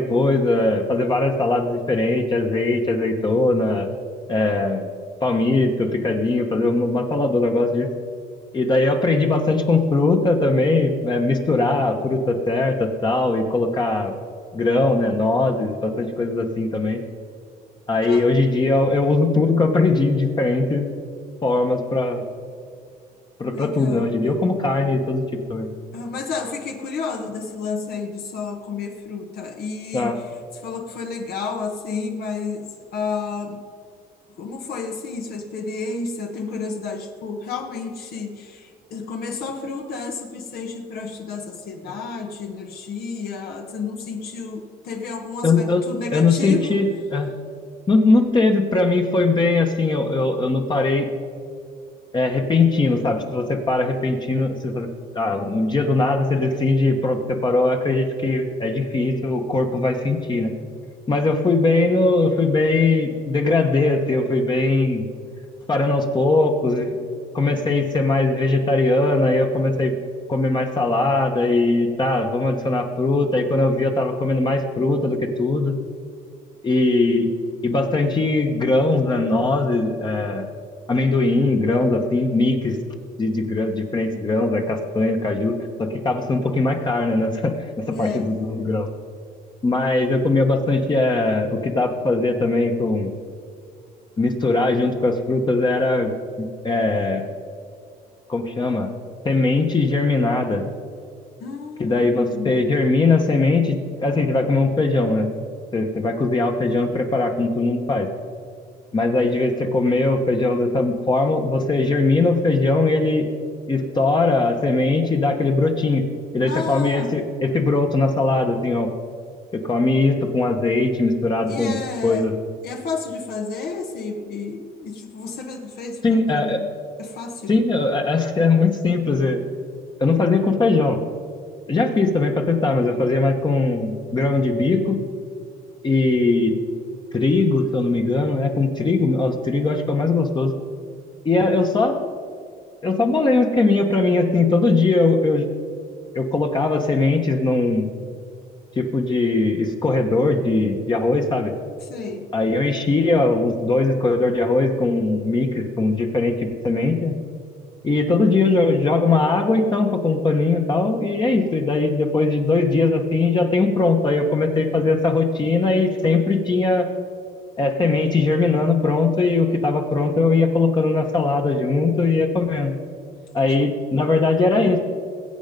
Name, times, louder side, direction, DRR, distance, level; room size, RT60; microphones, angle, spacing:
voice 1, 0.0-3.9 4.3-4.9 5.2-7.9 8.5-14.1 14.5-17.0 17.9-20.9 21.4-22.2 23.4-25.7 29.9-30.2 45.4-45.8 46.1-47.3 47.9-51.1 52.1-54.9 55.1-60.5 61.1-65.1 65.7-67.0 67.3-69.9 70.3-75.7 76.6-77.3 77.6-80.5 80.9-82.8 83.2-85.5 85.8-87.6 88.0-88.9 89.6-93.1 94.2-97.3 98.3-98.9 99.2-100.7 101.8-105.3 105.7-108.1 108.9-113.3 113.7-116.0 116.3-118.9 119.5-121.8 122.0-122.3 126.0-126.6 127.5-129.4 130.0-131.0 131.7-135.0 135.8-136.6 137.1-140.5 141.2-142.0 142.8-145.4 146.1-147.9 148.8-151.5 152.3-157.1 157.8-166.9 167.6-172.7 173.3-174.8, left 3 dB, 25° left, 3 dB, 1.2 m, -20 dB
voice 2, 18.0-18.3 23.5-24.1 25.9-30.3 30.6-32.7 32.9-33.7 34.4-46.8 87.9-88.3 101.4-102.6 116.5-117.1 121.5-122.3 122.6-126.7 127.0-127.5 151.8-152.3 173.4-173.6, left 4 dB, 65° left, 3 dB, 1.5 m, -31 dB
20.0 x 8.0 x 5.3 m, 2.2 s
cardioid pair, 110°, 17 cm